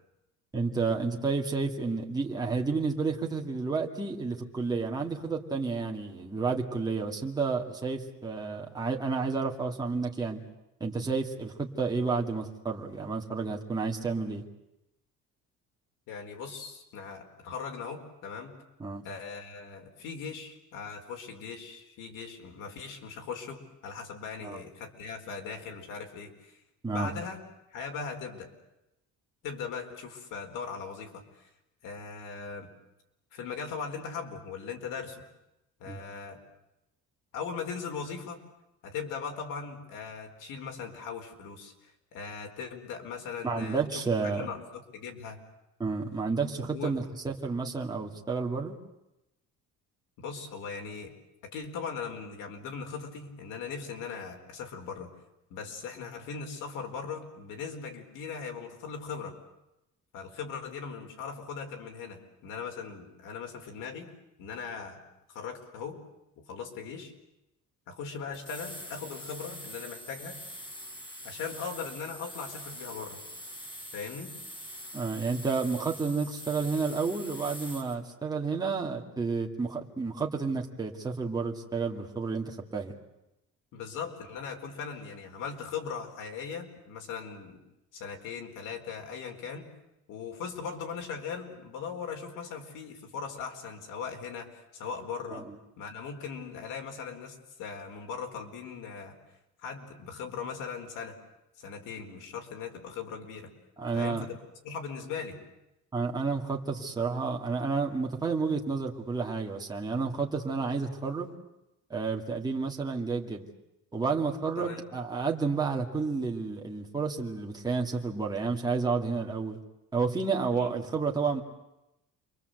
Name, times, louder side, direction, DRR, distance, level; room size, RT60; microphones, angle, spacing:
voice 1, 0.5-10.4 10.8-14.4 18.8-19.0 24.4-24.6 26.8-27.1 35.9-36.0 43.4-44.5 45.8-48.7 74.9-82.9 95.3-95.5 103.8-104.2 105.9-111.3 111.9-113.5 113.9-119.6 119.9-121.4, right 4 dB, 15° right, 0 dB, 2.4 m, -31 dB
voice 2, 16.1-18.6 19.0-26.6 26.9-27.4 27.7-28.5 29.4-31.5 31.8-32.7 33.3-35.2 35.8-36.4 37.3-38.4 38.8-43.8 44.4-45.4 46.7-47.0 50.2-51.1 51.4-55.1 55.5-59.3 60.1-64.1 64.4-65.0 65.3-66.0 66.4-67.1 67.9-70.4 71.2-73.2 73.9-74.3 83.7-87.6 87.9-89.7 90.1-95.5 95.8-99.2 99.6-101.2 101.6-103.5 103.9-104.4 104.6-105.4 114.6-114.8 120.5-120.7, left 6 dB, 85° left, 3 dB, 4.6 m, -39 dB
sound 1, 68.3-77.9, equal, 15° left, 4.0 m, -44 dB
29.0 x 23.5 x 8.0 m, 0.89 s
cardioid pair, 175°, 31 cm